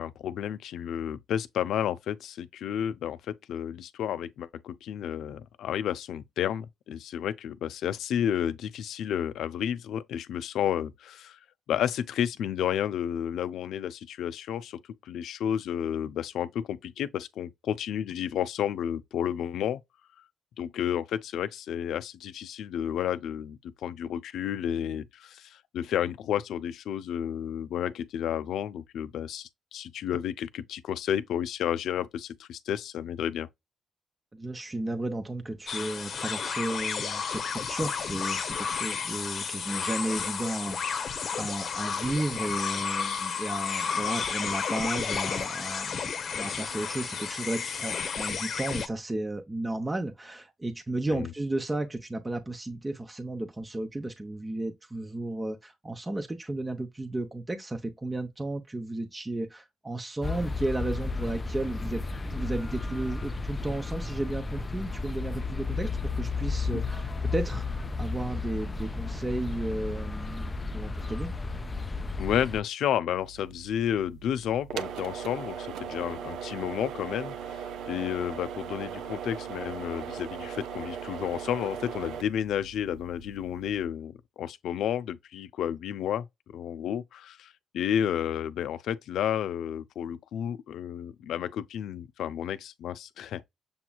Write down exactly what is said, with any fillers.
Un problème qui me pèse pas mal, en fait, c'est que, bah, en fait, le l'histoire avec ma copine, heu, arrive à son terme et c'est vrai que, bah, c'est assez, heu, difficile, heu, à vivre et je me sens, heu, bah, assez triste, mine de rien, de là où on est, la situation. Surtout que les choses, heu, bah, sont un peu compliquées parce qu'on continue de vivre ensemble, pour le moment. Donc, heu, en fait, c'est vrai que c'est assez difficile de, voilà, de de prendre du recul et de faire une croix sur des choses, heu, voilà, qui étaient là avant. Donc, heu, bah, si si tu avais quelques petits conseils pour réussir à gérer un peu cette tristesse, ça m'aiderait bien. Déjà, je suis navré d'entendre que tu aies, traversé, heu, cette rupture. C'est c'est quelque chose de quasiment jamais évident à à à vivre et heu et à voilà, tourner la page et à à et à passer à autre chose. C'est quelque chose, voilà, qui prend qui prend du temps et ça, c'est, heu, normal et tu me dis, en Mmh. plus de ça, que tu n'as pas la possibilité forcément de prendre ce recul parce que vous vivez toujours, heu, ensemble. Est-ce que tu peux me donner un peu plus de contexte? Ça fait combien de temps que vous étiez ensemble? Quelle est la raison pour laquelle vous êtes vous habitez tout le tout le temps ensemble, si j'ai bien compris? Tu peux me donner un peu plus de contexte pour que je puisse, heu, peut-être avoir des des conseils, hem, pour pour t'aider? Ouais, bien sûr. Bah, alors ça faisait, heu, deux ans qu'on était ensemble, donc ça fait déjà un un petit moment quand même et heu, bah, pour donner du contexte même, heu, vis-à-vis du fait qu'on vive toujours ensemble, en fait, on a déménagé là dans la ville où on est, heu, en ce moment depuis quoi? Huit mois, en gros et heu, beh, en fait là, heu, pour le coup, heu, bah, ma copine, enfin mon ex, mince,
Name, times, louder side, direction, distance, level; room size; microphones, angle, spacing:
voice 1, 0.0-11.4 11.7-19.8 20.6-33.5 51.1-51.3 66.7-66.8 72.2-86.3 86.5-93.5, left 9 dB, 75° left, 0.5 m, -31 dB
voice 2, 34.3-46.0 46.3-62.0 62.3-65.9 66.2-71.3, right 2 dB, 20° right, 0.8 m, -34 dB
sound 1, 35.7-48.9, left 6 dB, 55° left, 0.8 m, -32 dB
sound 2, 60.2-72.6, left 3 dB, 25° left, 0.4 m, -33 dB
sound 3, 73.2-83.9, right 8 dB, 80° right, 0.5 m, -39 dB
7.1 x 2.9 x 2.3 m
cardioid pair, 90°, 0 cm